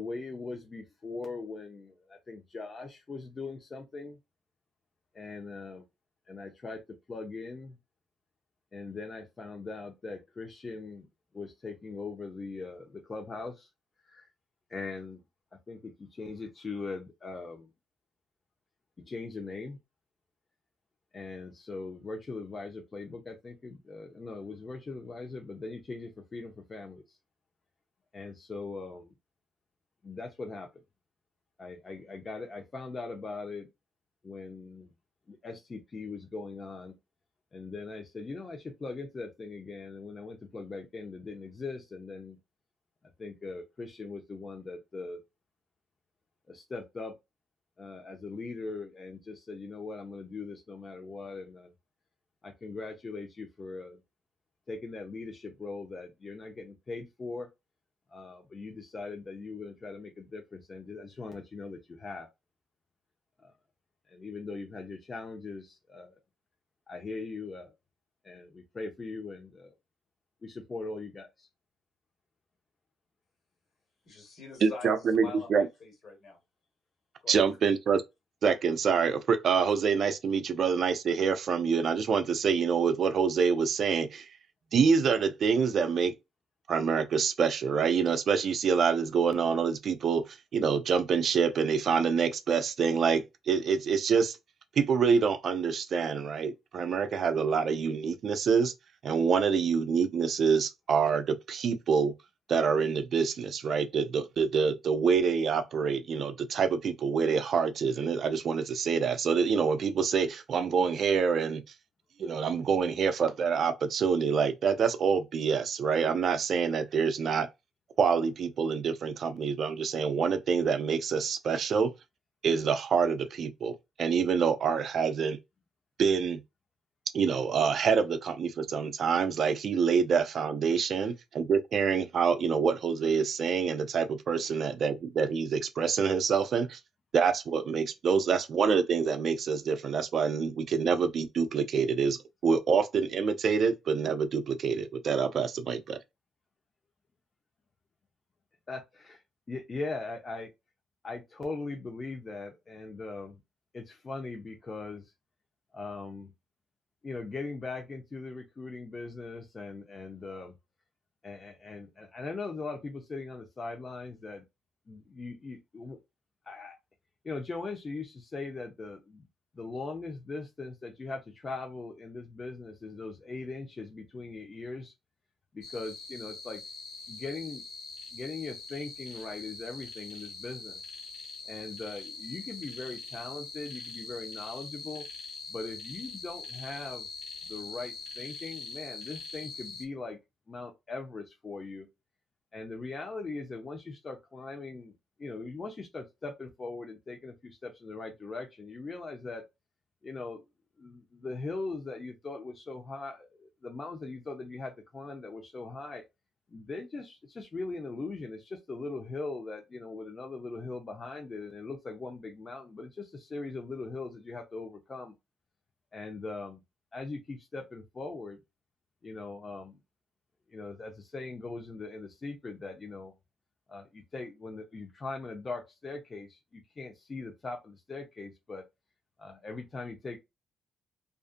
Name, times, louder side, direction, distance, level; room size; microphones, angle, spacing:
voice 1, 0.0-4.2 5.1-5.8 6.3-6.8 7.1-7.8 8.7-11.1 11.3-13.7 14.1-14.2 14.7-15.2 15.7-17.7 19.1-19.8 21.1-27.0 28.1-29.1 30.0-30.7 31.6-33.7 34.2-34.9 35.3-36.9 37.5-42.4 43.2-45.2 46.5-47.1 47.8-51.7 52.4-54.0 54.7-57.5 58.1-62.3 63.4-63.5 64.1-66.1 66.9-67.7 68.2-69.7 70.4-71.5 134.4-134.5 148.7-149.2 149.5-150.5 151.0-153.4 153.7-155.0 155.7-156.3 157.0-160.5 161.2-164.4 164.9-166.0 166.5-166.7 167.2-169.2 169.5-174.9 175.5-176.6 177.1-177.6 178.1-180.9 181.4-185.0 185.5-187.1 187.4-190.2 190.5-191.9 192.5-194.9 195.2-199.4 200.0-200.4 200.8-206.0 206.5-215.1 215.9-216.6 216.9-218.4 219.0-219.8 220.5-223.1 223.7-228.6 229.2-230.2, left 3 dB, 35° left, 0.6 m, -40 dB
voice 2, 74.0-76.4 77.2-77.4, left 4 dB, 55° left, 1.4 m, -45 dB
voice 3, 74.6-75.7 77.3-78.0 78.4-84.4 84.7-86.2 86.7-94.4 94.7-98.7 99.0-102.1 102.5-111.7 112.2-117.5 118.0-121.9 122.4-125.4 126.0-126.4 127.1-136.8 137.1-146.0, right 6 dB, 60° right, 0.4 m, -26 dB
sound 1, 175.6-189.8, left 4 dB, 80° left, 1.0 m, -43 dB
2.5 x 2.4 x 2.5 m
cardioid pair, 90°, 0 cm